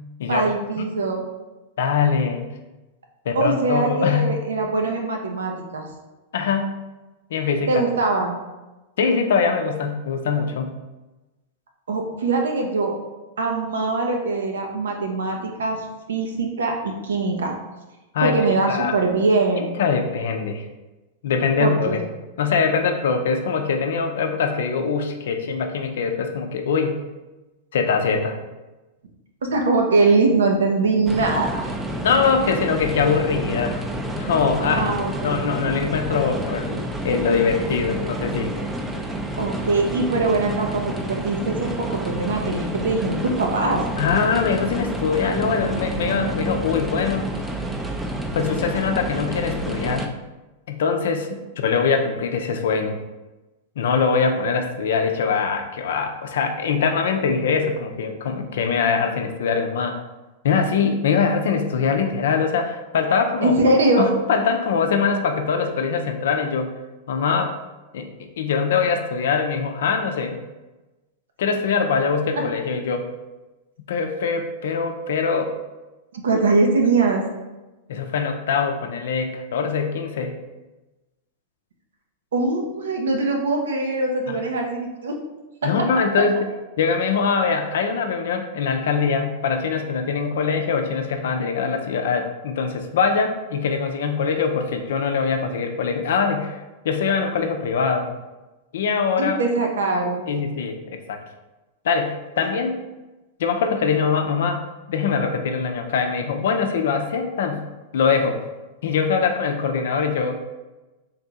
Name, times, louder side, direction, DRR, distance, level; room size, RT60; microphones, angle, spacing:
voice 1, 0.3-1.2 3.3-5.9 7.7-8.4 11.9-13.0 13.4-17.5 18.2-19.7 21.6-22.0 29.5-31.7 34.6-35.5 39.4-43.8 63.4-64.1 76.1-77.2 82.3-85.1 85.6-85.7 86.2-86.3 99.2-100.2 102.4-102.5, right 3 dB, 90° right, 2 dB, 0.7 m, -22 dB
voice 2, 1.8-2.4 3.3-4.3 6.3-6.6 7.3-7.7 9.0-10.7 18.1-18.9 19.6-20.6 21.2-22.0 22.4-27.0 27.7-28.4 32.0-33.8 34.2-38.5 44.0-47.3 48.3-50.1 50.7-53.0 53.8-60.0 60.4-63.7 64.0-66.7 67.1-67.5 67.9-68.1 68.4-70.4 71.4-73.1 73.9-75.5 77.9-80.3 84.3-84.4 85.6-86.3 86.8-96.6 96.8-98.1 98.7-99.4 100.3-101.2 101.8-102.8 103.4-104.6 104.9-107.7 107.9-108.4 108.8-110.4, left 5 dB, 75° left, 5 dB, 0.5 m, -22 dB
sound 1, 31.1-50.1, right 1 dB, 10° right, 0.4 m, -29 dB
3.5 x 2.8 x 3.5 m, 1.1 s
hypercardioid pair, 120°, 0 cm